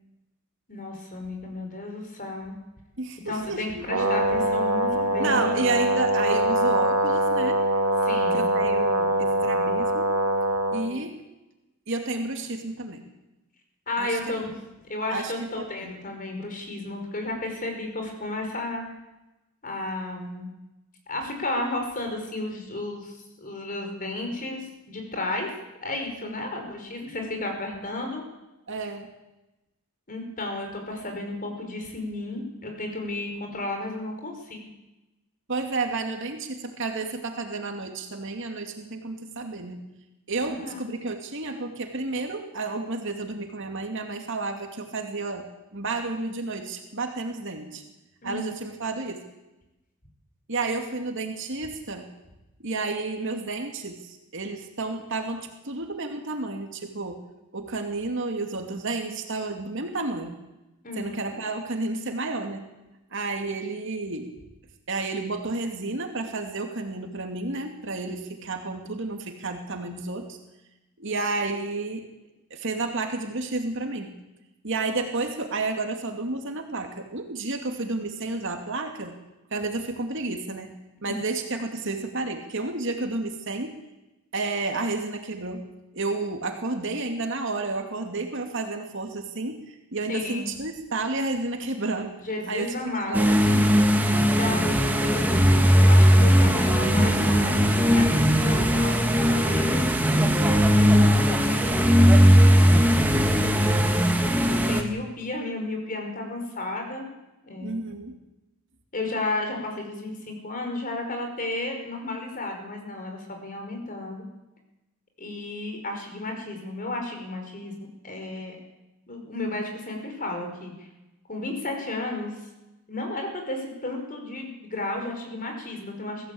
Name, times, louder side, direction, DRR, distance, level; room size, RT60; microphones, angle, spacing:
voice 1, 0.7-2.6 3.3-5.5 8.0-8.5 13.9-14.5 14.9-18.8 19.6-20.5 21.1-25.5 25.8-28.2 30.1-34.6 40.4-40.9 48.2-48.5 60.8-61.2 81.0-81.3 90.1-90.5 92.2-93.4 94.2-97.6 97.9-100.0 100.6-102.1 102.4-103.0 104.5-107.1 107.4-107.8 108.9-114.2 115.2-118.6 119.1-120.9 121.3-122.4 122.9-126.3, left 2 dB, 40° left, 3 dB, 5.5 m, -33 dB
voice 2, 3.0-3.9 5.2-7.6 8.3-10.1 10.7-11.2 11.9-13.1 14.0-14.2 15.1-15.5 15.8-15.9 26.2-26.7 28.7-29.1 35.5-39.8 40.3-45.4 45.7-47.8 48.2-49.2 50.5-52.1 52.6-57.2 57.5-60.4 60.9-62.7 63.1-64.3 64.9-70.4 71.0-72.1 72.5-74.2 74.6-79.1 79.5-80.7 81.0-83.8 84.3-85.6 85.9-92.2 92.5-92.7 93.1-94.3 107.6-108.1, right 3 dB, 60° right, 4 dB, 2.5 m, -31 dB
Brass instrument, 3.9-10.9, right 1 dB, 80° right, 2.2 m, -23 dB
sound 1, 93.1-104.8, equal, 10° right, 2.1 m, -19 dB
22.5 x 16.0 x 8.7 m, 0.99 s
head